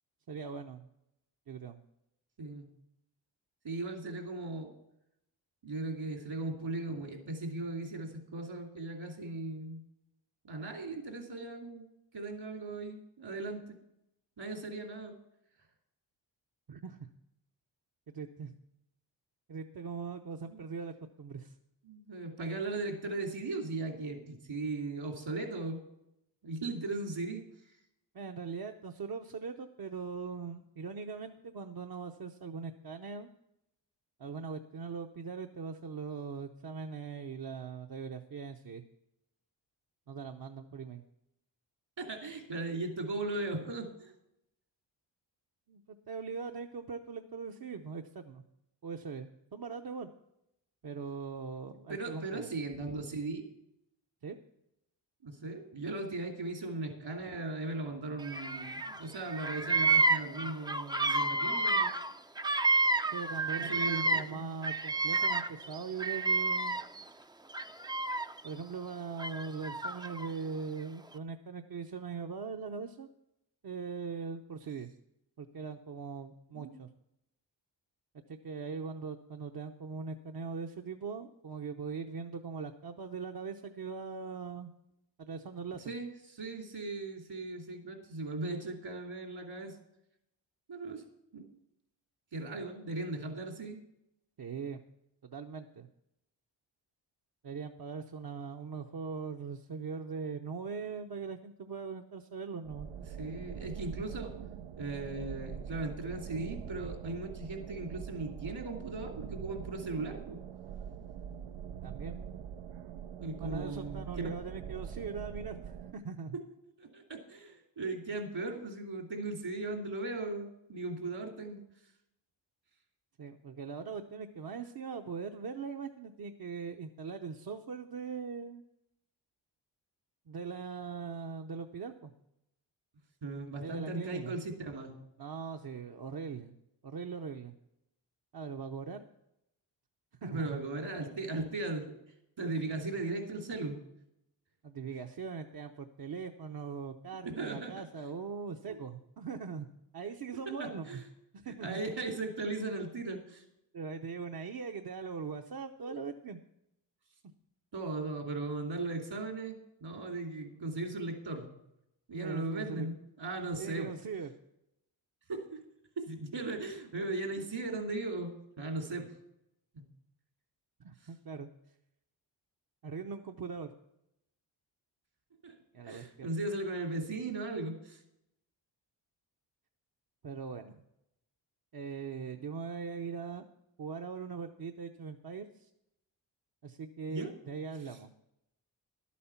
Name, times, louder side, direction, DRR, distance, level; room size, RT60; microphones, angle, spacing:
voice 1, 0.3-0.9 1.5-1.8 16.7-17.0 18.1-18.6 19.5-21.6 28.1-33.3 34.2-38.8 40.1-41.0 45.7-48.4 48.8-50.1 50.8-52.5 54.2-54.4 56.2-56.3 63.1-66.8 68.4-73.1 73.6-74.9 75.4-76.9 78.1-84.7 85.2-85.9 94.4-94.8 95.2-95.9 97.4-102.9 111.8-112.2 113.4-116.4 123.2-128.6 130.3-132.1 133.6-134.3 135.2-136.5 136.8-137.5 138.3-139.1 140.2-140.6 144.6-149.7 149.9-151.0 151.3-151.8 153.7-156.4 162.2-162.9 163.4-164.3 170.8-171.5 172.8-173.7 175.7-176.3 180.2-180.8 181.7-183.4 183.8-185.7 186.6-188.1, right 5 dB, 50° right, 4 dB, 0.8 m, -41 dB
voice 2, 3.6-4.7 5.6-9.8 10.4-11.8 12.1-13.8 14.4-15.1 20.5-20.6 21.8-25.8 26.4-27.4 42.0-44.1 51.9-53.5 55.2-61.9 63.6-64.5 76.5-76.8 85.9-89.7 90.7-91.0 91.3-91.5 92.3-93.8 103.2-104.3 104.8-110.4 113.2-114.0 116.8-121.6 133.2-134.9 140.2-142.0 142.4-143.8 147.2-147.8 148.7-148.8 150.6-151.0 151.5-153.4 155.8-156.0 157.7-161.5 162.1-163.9 165.3-165.6 166.0-169.1 169.7-169.8 175.4-175.6 175.8-178.0 187.1-187.3, right 2 dB, 70° right, 2 dB, 2.8 m, -38 dB
Bird vocalization bird call bird song, 58.2-59.0 59.3-64.4 64.6-67.0 67.5-68.5 69.2-70.3, right 3 dB, 10° right, 0.4 m, -30 dB
sound 1, 102.6-115.9, right 8 dB, 85° right, 0.6 m, -43 dB
11.5 x 8.5 x 5.8 m, 0.81 s
cardioid pair, 50°, 46 cm